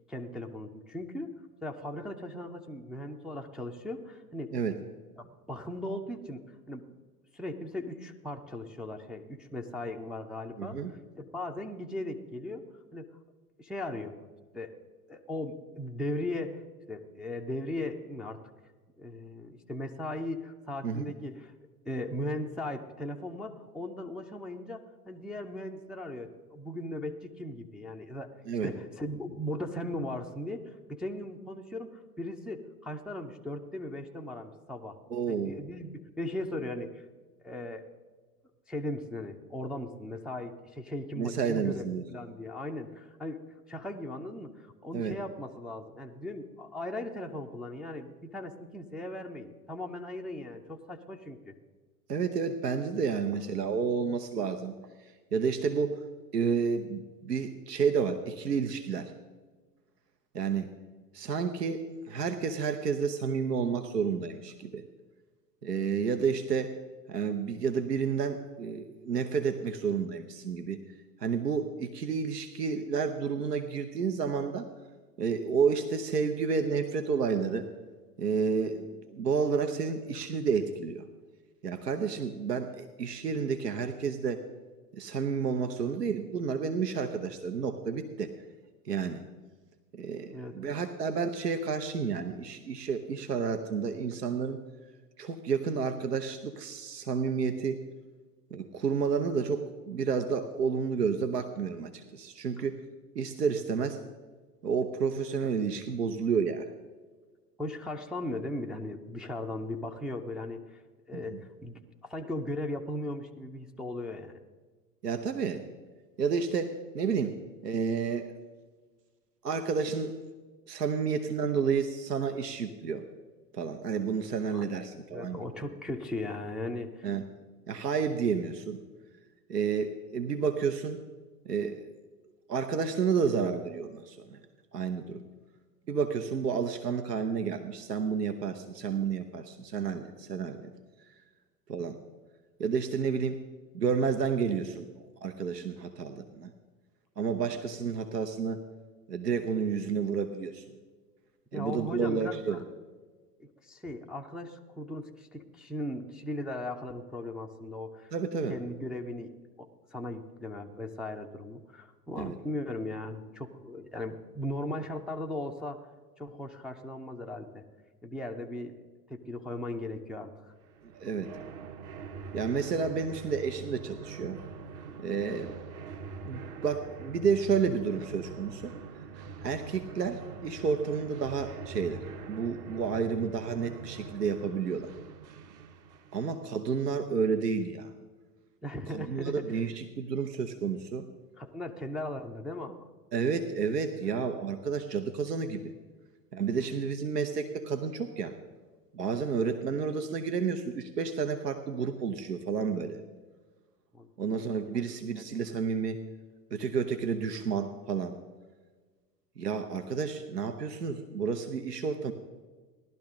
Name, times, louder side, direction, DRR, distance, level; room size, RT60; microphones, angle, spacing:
voice 1, 0.1-1.3 1.6-4.5 5.2-6.8 7.3-12.6 12.9-13.1 13.6-14.1 14.5-14.7 15.1-16.6 16.9-18.4 19.0-21.5 21.9-28.3 28.6-30.6 30.9-35.0 35.3-37.0 37.4-37.8 38.7-43.4 43.7-51.5 90.3-90.7 107.6-110.8 111.1-114.4 124.5-124.6 124.9-127.1 151.5-152.6 153.4-158.1 158.5-165.8 166.2-167.6 168.0-168.8 169.1-170.3 175.1-175.2 188.6-189.5 191.4-192.9 203.9-204.1 205.2-205.3, left 1 dB, ahead, 1 dB, 0.4 m, -38 dB
voice 2, 10.6-10.9 20.8-21.0 28.5-28.7 35.1-35.6 41.2-42.0 44.9-45.2 52.1-54.7 55.0-56.0 56.3-59.1 60.3-60.7 61.1-64.8 65.6-66.7 67.1-70.8 71.2-74.7 75.2-77.7 78.2-81.0 81.6-84.4 84.9-88.3 88.8-89.2 89.9-94.6 95.2-97.8 98.5-102.8 103.1-104.0 104.6-106.7 111.1-111.4 115.0-115.6 116.2-117.4 117.6-118.3 119.4-120.2 120.7-123.0 123.5-125.4 127.0-127.2 127.7-128.8 129.5-131.0 131.4-131.9 132.5-134.4 134.7-135.2 135.9-140.7 141.7-142.0 142.6-143.4 143.7-144.9 145.2-146.5 147.2-148.6 149.1-150.6 151.5-152.6 158.1-158.6 162.2-162.4 170.9-171.3 172.3-174.4 175.0-175.7 176.3-178.7 179.4-184.9 186.1-187.9 188.9-191.1 193.1-195.7 196.3-198.3 198.9-203.0 204.2-206.0 206.5-208.2 209.4-212.1, right 6 dB, 80° right, 7 dB, 0.9 m, -30 dB
reverbed movement, 170.6-186.4, right 5 dB, 45° right, 1.1 m, -44 dB
17.5 x 12.0 x 3.7 m, 1.4 s
figure-of-eight pair, 85°, 47 cm